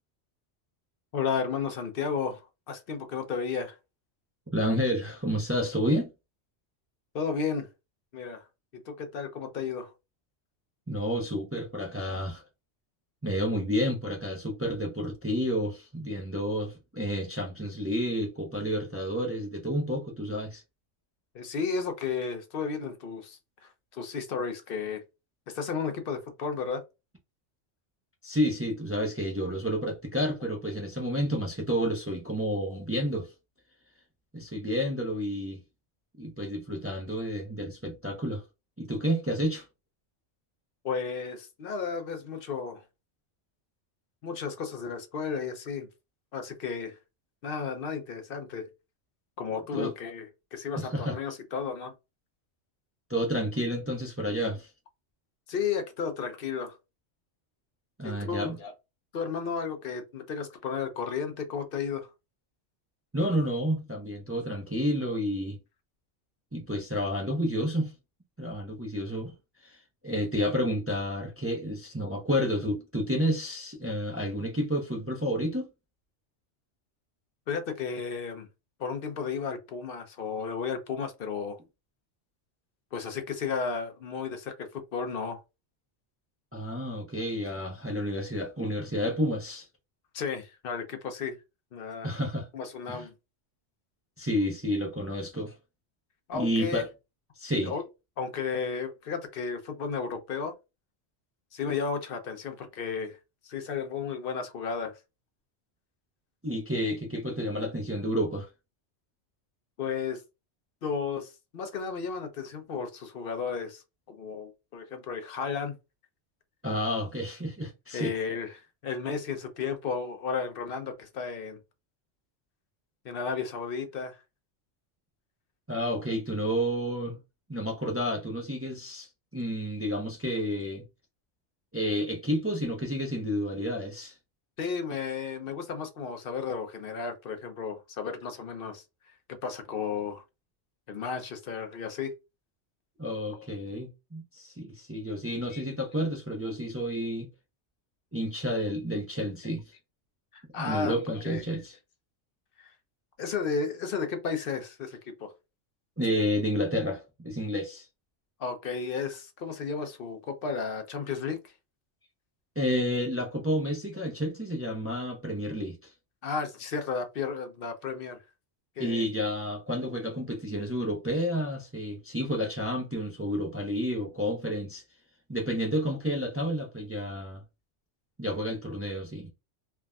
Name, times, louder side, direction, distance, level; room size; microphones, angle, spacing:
voice 1, 1.1-2.4 2.7-3.8 7.1-7.7 8.1-8.4 8.7-9.9 21.3-25.0 25.5-26.8 32.7-32.8 40.8-42.8 44.2-45.9 46.3-46.9 47.4-48.7 49.4-51.9 55.5-56.8 58.0-58.7 59.1-62.1 77.5-78.5 78.8-81.6 82.9-85.4 90.1-91.4 91.7-92.1 92.5-93.1 96.3-96.8 97.6-97.8 98.2-100.5 101.5-103.2 103.4-105.0 109.8-110.2 110.8-113.8 114.1-115.8 117.9-118.5 118.8-121.6 123.0-124.2 134.6-138.8 139.4-140.2 140.9-142.1 143.3-143.5 145.5-145.6 150.3-151.0 151.2-151.6 152.6-152.7 153.2-155.3 158.4-161.4 166.2-168.2 168.8-169.0, left 5 dB, 60° left, 0.8 m, -33 dB
voice 2, 4.5-6.1 10.9-12.4 13.2-20.6 28.2-33.3 34.3-35.6 36.2-38.4 38.8-39.7 49.7-49.9 50.8-51.2 53.1-54.7 58.0-58.6 63.1-65.6 66.5-68.0 68.4-69.3 69.6-75.7 86.5-89.7 92.0-92.5 92.9-93.1 94.2-95.5 96.3-96.9 97.4-97.7 106.4-108.5 116.6-118.1 125.7-127.2 127.5-130.8 131.7-134.1 143.0-147.3 148.1-149.6 150.6-151.8 156.0-157.9 162.6-165.9 168.8-174.8 175.3-177.4 178.2-179.3, equal, 20° right, 0.3 m, -30 dB
3.4 x 2.1 x 2.3 m
omnidirectional pair, 1.2 m